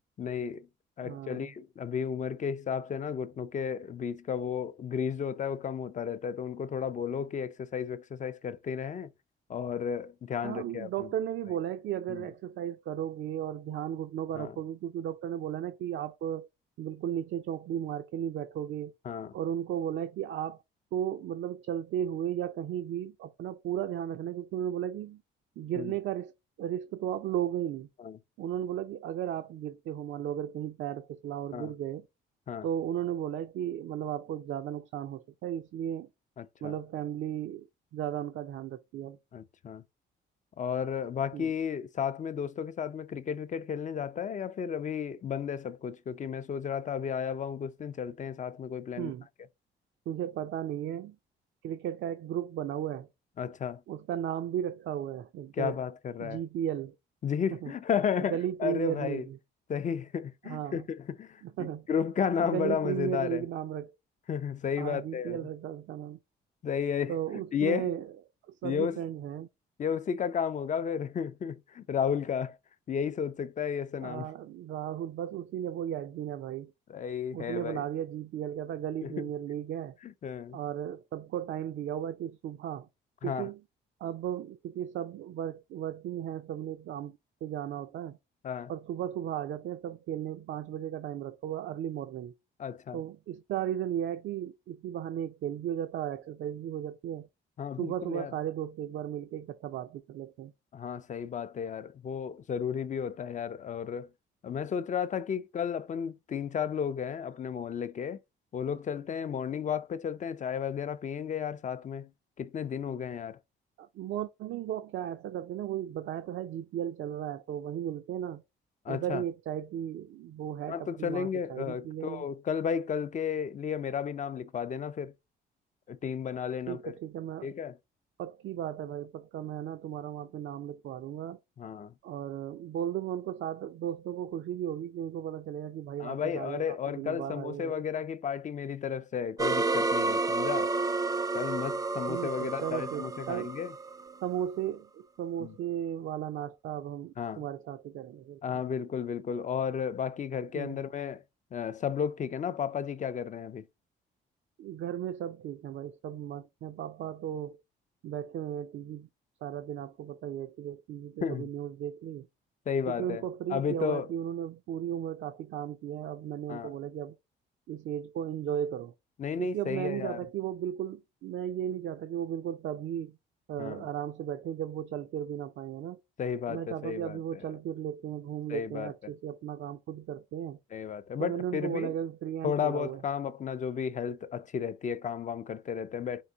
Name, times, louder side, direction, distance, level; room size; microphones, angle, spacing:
voice 1, 0.2-0.7 1.0-9.1 9.5-11.1 12.1-12.3 14.3-14.6 19.0-19.3 25.8-25.9 28.0-28.2 31.5-31.7 32.5-32.7 36.4-36.8 39.3-39.8 40.6-49.1 53.4-53.8 55.5-56.4 57.2-59.3 59.7-63.5 64.3-65.5 66.6-67.2 67.5-67.9 68.6-69.0 69.8-72.6 72.9-74.3 76.9-77.8 79.0-79.3 80.0-80.6 83.2-83.5 88.4-88.7 92.6-93.0 97.6-98.3 100.7-104.1 104.4-108.2 108.5-112.1 112.4-113.4 118.8-119.2 120.7-125.1 125.9-126.9 127.4-127.8 131.6-131.9 136.0-140.7 141.3-143.7 145.4-145.5 147.2-147.4 148.4-151.2 151.5-153.7 161.2-161.5 162.7-163.2 163.5-164.1 166.5-166.8 169.2-170.3 173.6-173.8 176.2-177.5 178.5-179.1 180.7-181.9 182.4-186.2, left 7 dB, 40° left, 0.5 m, -33 dB
voice 2, 1.0-1.5 10.4-16.5 16.8-18.9 19.3-20.6 20.9-25.2 25.6-26.3 26.6-27.9 28.4-32.1 32.6-36.1 36.6-37.7 37.9-39.2 41.3-41.5 49.0-49.3 50.1-51.2 51.6-53.1 53.9-55.8 56.2-56.9 57.6-57.7 58.2-59.4 60.4-60.9 61.4-61.9 62.4-63.9 64.8-66.2 67.1-68.1 68.5-69.5 74.0-76.7 77.3-80.0 80.5-82.9 83.2-83.6 84.0-88.2 88.7-92.3 92.9-97.3 97.8-100.5 113.8-118.4 118.9-122.2 126.7-127.5 128.2-131.4 132.0-137.7 142.1-143.6 144.2-148.6 150.5-150.8 154.6-157.6 158.0-159.1 159.4-162.3 162.9-167.2 167.7-168.9 169.4-173.2 173.5-176.0 176.5-180.6 181.2-183.0, right 10 dB, 70° right, 0.5 m, -35 dB
sound 1, 139.4-144.4, right 3 dB, 20° right, 0.4 m, -30 dB
4.6 x 2.6 x 3.7 m
cardioid pair, 90°, 20 cm